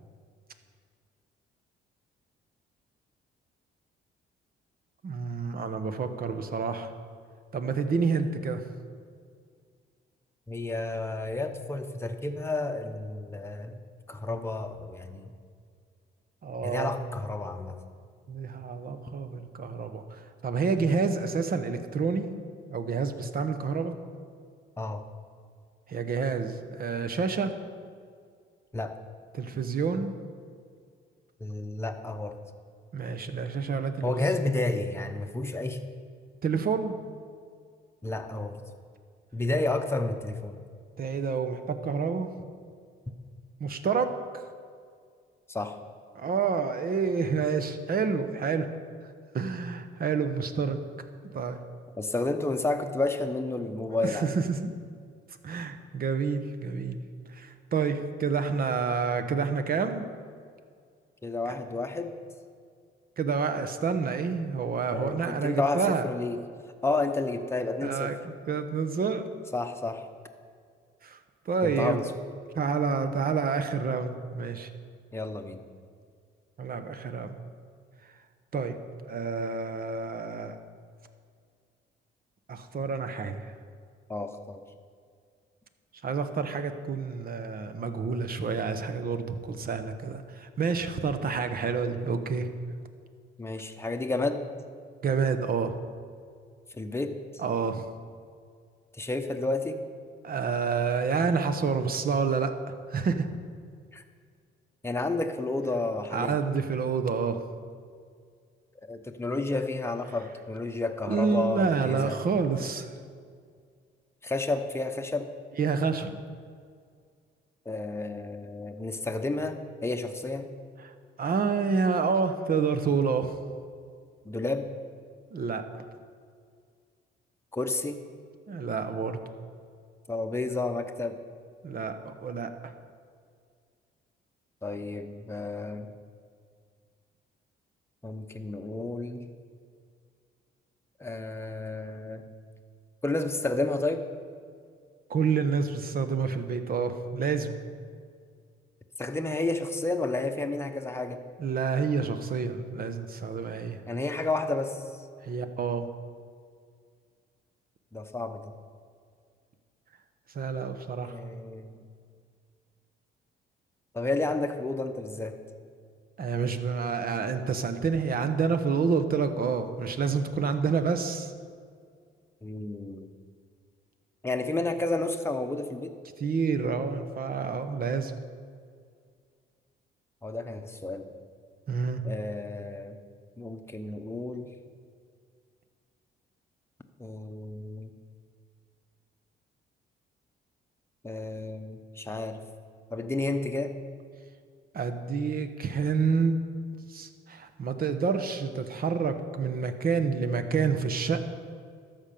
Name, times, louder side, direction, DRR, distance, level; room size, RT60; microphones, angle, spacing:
voice 1, 5.0-6.9 7.5-8.6 16.4-16.9 18.3-22.4 22.7-23.9 25.9-27.5 29.3-30.1 32.9-34.2 36.4-37.0 41.0-42.3 43.6-44.4 46.1-48.7 49.3-50.8 51.3-51.6 54.0-54.7 55.4-57.0 57.3-60.1 61.5-61.6 63.2-66.1 67.8-69.2 71.0-71.2 71.5-72.0 72.5-74.7 76.6-77.4 78.5-78.8 79.0-80.6 82.5-83.5 86.0-92.5 95.0-95.7 97.4-97.9 100.2-102.5 102.9-103.3 106.1-107.4 111.1-112.9 115.6-116.1 120.8-120.9 121.2-123.3 125.3-125.6 128.5-129.2 131.6-132.7 145.1-147.7 151.4-153.8 155.2-155.9 160.3-161.2 166.2-171.3 176.2-178.1 181.7-182.0 194.7-196.4 196.9-201.3, right 5 dB, 50° right, 9 dB, 0.9 m, -28 dB
voice 2, 10.5-13.8 14.1-15.3 16.6-17.8 24.8-25.0 28.7-29.0 31.4-32.4 34.0-35.8 38.0-38.6 39.3-40.6 45.5-45.8 51.9-54.3 61.2-62.2 64.9-66.4 66.8-68.1 69.5-70.1 71.6-72.1 73.0-73.1 75.1-75.6 84.1-84.6 93.4-94.4 96.7-97.1 98.9-99.8 103.9-104.0 104.8-106.4 108.8-112.2 114.2-115.3 117.6-120.5 124.2-124.7 127.5-128.0 130.1-131.1 134.6-135.9 138.0-139.3 141.0-142.2 143.0-144.0 149.0-151.2 153.9-154.8 157.9-158.5 161.0-161.8 163.9-165.4 172.4-173.1 174.2-175.9 180.2-181.1 182.0-183.0 183.4-184.5 187.0-187.9 191.0-192.4 192.9-193.7, left 2 dB, 10° left, 5 dB, 0.9 m, -31 dB
13.0 x 5.3 x 6.9 m, 2.1 s
cardioid pair, 90°, 20 cm